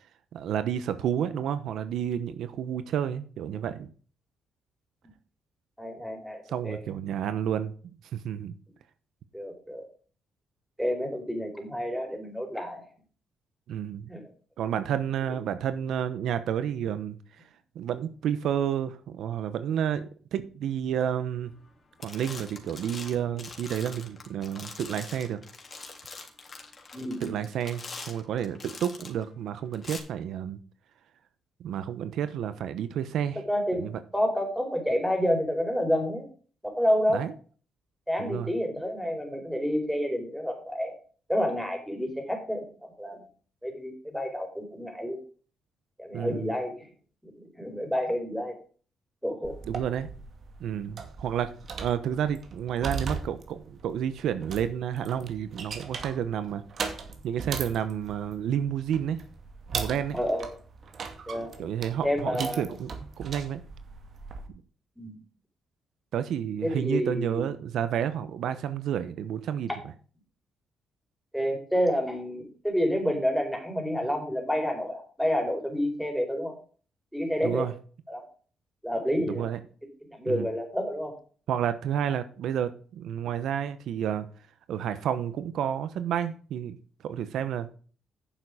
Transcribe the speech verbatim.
là đi sở thú ấy đúng không, hoặc là đi những cái khu vui chơi ấy, kiểu như vậy, Hay hay hay, ok. xong rồi kiểu nhà ăn luôn. Được được, ok, mấy thông tin này cũng hay đó, để mình nốt lại. Ừ. Còn bản thân ờ, bản thân ờ, nhà tớ thì ừm, vẫn prefer hoặc là vẫn ờ, thích đi ừm, Quảng Ninh, bởi vì kiểu đi ờ, đi đấy là mình ờ, tự lái xe được, Ừ. tự lái xe xong rồi có thể là tự túc cũng được, mà không cần thiết phải ờ, mà không cần thiết là phải đi thuê Thật xe, ra thì kiểu như vậy. có cao tốc mà chạy ba giờ thì thật ra rất là gần nhé, đâu có lâu đâu. Đấy, Sáng đúng đi rồi. tí là tới ngay, mà mình có thể đi xe gia đình rất là khỏe. Rất là ngại chuyện đi xe khách đấy, hoặc là máy đi máy bay tàu cũng cũng ngại luôn. Dạo này hơi Ừ, delay, máy bay hơi delay. Ồ, đúng rồi đấy. Ừ. Hoặc là ờ, thực ra thì ngoài ra nếu mà cậu cậu cậu di chuyển lên Hạ Long thì nó cũng có xe giường nằm mà, những cái xe giường nằm ờ, limousine ấy, màu đen ấy, ờ, ờ, kiểu như thế, họ xem họ di chuyển uh, cũng cũng nhanh đấy. Tớ chỉ thế hình như tớ thì nhớ giá vé khoảng độ ba trăm rưỡi đến bốn trăm nghìn thì phải. thế, thế là thế bây giờ nếu mình ở Đà Nẵng mà đi Hạ Long thì là bay ra Hà Nội à? Bay ra Hà Nội xong đi xe về thôi đúng không? Đi cái xe đấy Đúng về rồi, Hạ Long là hợp lý nhỉ? đúng rồi đấy. cái, cái chặng Ừ. đường vậy là thấp rồi đúng không? Hoặc là thứ hai là bây giờ ngoài ra ấy, thì ờ, ở Hải Phòng cũng có sân bay, thì cậu thử xem là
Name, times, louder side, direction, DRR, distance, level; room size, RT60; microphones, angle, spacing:
voice 1, 0.3-3.9 6.5-7.7 8.1-8.5 13.7-14.1 14.6-17.2 17.7-21.5 22.0-25.4 27.2-30.6 31.6-33.4 33.8-33.9 37.1-37.3 38.2-38.5 46.1-46.5 49.7-50.1 50.6-51.5 51.8-56.6 57.2-59.2 59.7-60.2 61.6-62.9 63.2-63.6 66.1-69.7 77.4-77.7 79.3-79.6 80.3-80.5 81.5-84.3 84.7-86.8 87.0-87.7, right 9 dB, 75° right, 12 dB, 0.9 m, -30 dB
voice 2, 5.8-6.8 9.3-9.9 10.8-12.9 14.1-14.3 26.9-27.4 33.5-36.2 36.6-37.2 38.1-40.9 41.3-42.6 43.0-43.2 43.6-45.2 46.0-46.9 47.6-48.5 49.2-49.5 60.1-60.5 61.3-61.7 62.0-62.7 65.0-65.1 66.6-67.4 71.3-76.5 77.1-77.7 78.1-78.3 78.8-79.4 80.1-81.1, equal, ahead, 3 dB, 4.4 m, -29 dB
sound 1, 21.5-21.7 22.0-29.2 29.7-30.0, left 3 dB, 35° left, 3.4 m, -43 dB
sound 2, 49.4-64.5, right 5 dB, 55° right, 2.3 m, -39 dB
10.5 x 7.2 x 5.0 m, 0.40 s
cardioid pair, 90°, 0 cm